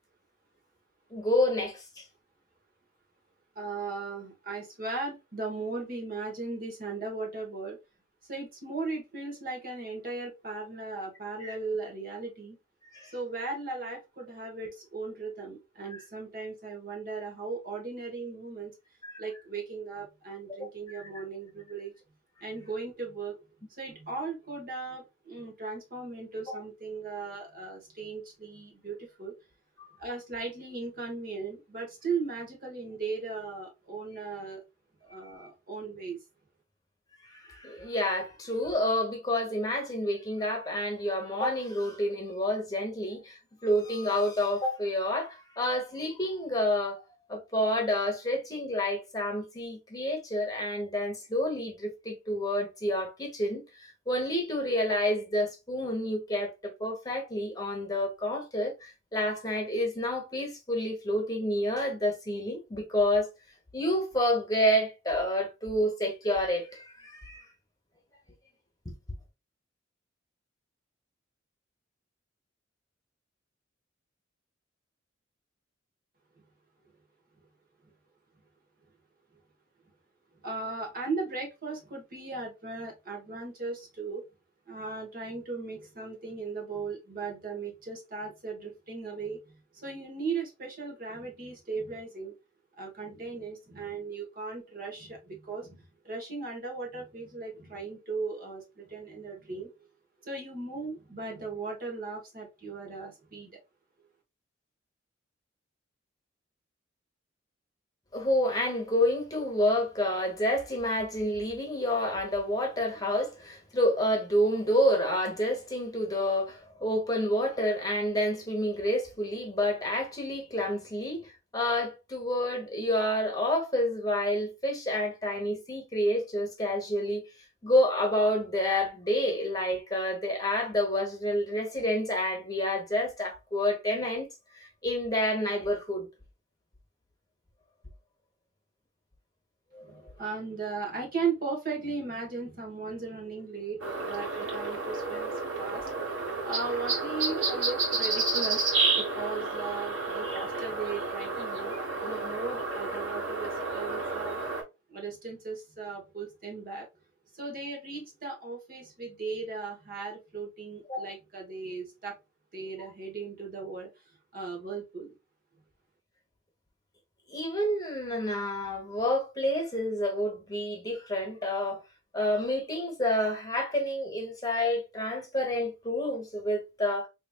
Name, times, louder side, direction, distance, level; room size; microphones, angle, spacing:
voice 1, 1.1-2.0 11.4-11.5 12.9-13.1 19.0-19.2 20.9-21.0 26.5-26.6 29.8-29.9 37.3-47.0 47.3-56.5 56.8-63.3 63.7-67.4 108.1-127.2 127.6-134.3 134.5-136.1 139.7-139.8 160.9-161.0 167.3-171.8 172.1-177.1, left 1 dB, 20° left, 1.1 m, -29 dB
voice 2, 3.5-7.8 8.3-12.6 13.1-18.7 19.2-21.9 22.4-23.4 23.8-29.3 30.0-34.6 35.0-36.2 80.4-84.2 84.7-92.3 92.8-99.9 100.2-103.6 139.8-145.3 145.6-145.9 146.4-148.6 149.0-151.7 152.0-154.4 154.9-156.9 157.3-162.2 162.5-163.9 164.3-165.1, right 4 dB, 50° right, 1.4 m, -37 dB
sound 1, 143.8-154.6, right 3 dB, 85° right, 1.4 m, -31 dB
4.2 x 2.9 x 2.4 m
head